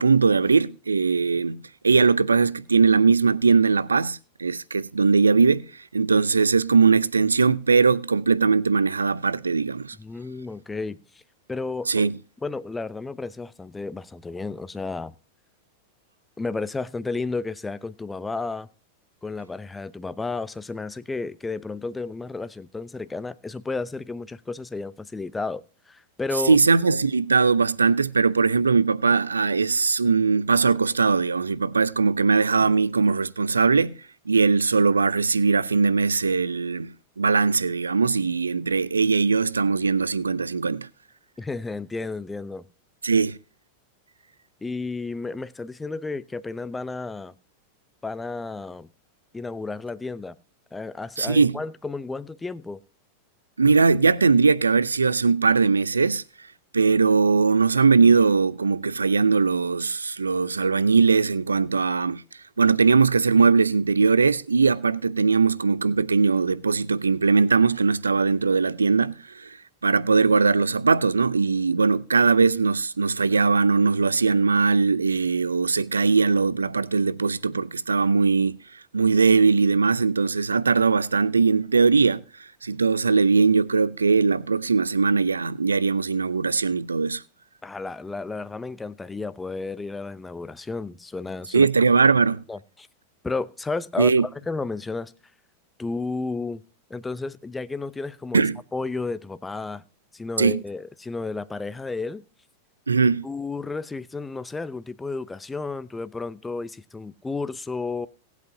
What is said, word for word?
punto de abrir. Eh, ella lo que pasa es que tiene la misma tienda en La Paz, es que es donde ella vive, entonces es como una extensión, pero completamente manejada aparte, digamos. Mm, ok. Pero, Sí, bueno, la verdad me parece bastante, bastante bien. O sea, me parece bastante lindo que sea con tu papá, con la pareja de tu papá. O sea, se me hace que, que de pronto al tener una relación tan cercana, eso puede hacer que muchas cosas se hayan facilitado. sí Pero, se han facilitado bastantes, pero por ejemplo mi papá ah, es un paso al costado, digamos. Mi papá es como que me ha dejado a mí como responsable y él solo va a recibir a fin de mes el balance, digamos, y entre ella y yo estamos yendo a cincuenta-cincuenta. entiendo, entiendo. Sí, Y me, me estás diciendo que, que apenas van a, van a inaugurar la tienda. Eh, ¿hace- ¿En sí. cuánto, como en cuánto tiempo? Mira, ya tendría que haber sido hace un par de meses, pero nos han venido como que fallando los, los albañiles en cuanto a, bueno, teníamos que hacer muebles interiores y aparte teníamos como que un pequeño depósito que implementamos que no estaba dentro de la tienda para poder guardar los zapatos, ¿no? Y bueno, cada vez nos, nos fallaban o nos lo hacían mal eh, o se caía lo- la parte del depósito porque estaba muy, muy débil y demás, entonces ha tardado bastante y en teoría, si todo sale bien, yo creo que la próxima semana ya, ya haríamos inauguración y todo eso. Ah, la, la, la verdad me encantaría poder ir a la inauguración. Suena, Sí, suena que... estaría bárbaro. No. Pero, ¿sabes? Ahora, ahora Sí, que lo mencionas, tú, entonces, ya que no tienes como ese apoyo de tu papá, sino sí. de, sino de la pareja de él, Ujú. tú recibiste, no sé, algún tipo de educación, tú de pronto hiciste un curso,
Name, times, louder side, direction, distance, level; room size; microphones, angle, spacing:
voice 1, 0.0-5.7 5.9-10.0 11.9-12.2 26.4-34.0 34.3-40.9 43.0-43.4 51.2-51.6 53.6-56.2 56.7-62.2 62.6-69.6 69.8-78.6 78.9-82.2 82.6-87.2 91.5-92.4 94.0-94.2 98.3-98.6 100.4-100.6 102.9-103.2, right 4 dB, 85° right, 0.4 m, -20 dB
voice 2, 10.0-11.2 11.5-12.1 12.4-15.1 16.4-18.7 19.2-26.6 41.4-42.7 44.6-47.3 48.0-48.9 49.3-50.4 50.7-52.8 87.6-91.7 92.5-92.9 93.2-95.1 95.8-96.6 96.9-98.4 98.7-99.8 100.1-102.2 103.2-108.1, left 3 dB, 10° left, 0.7 m, -32 dB
18.5 x 8.3 x 2.8 m
figure-of-eight pair, 95°, 0 cm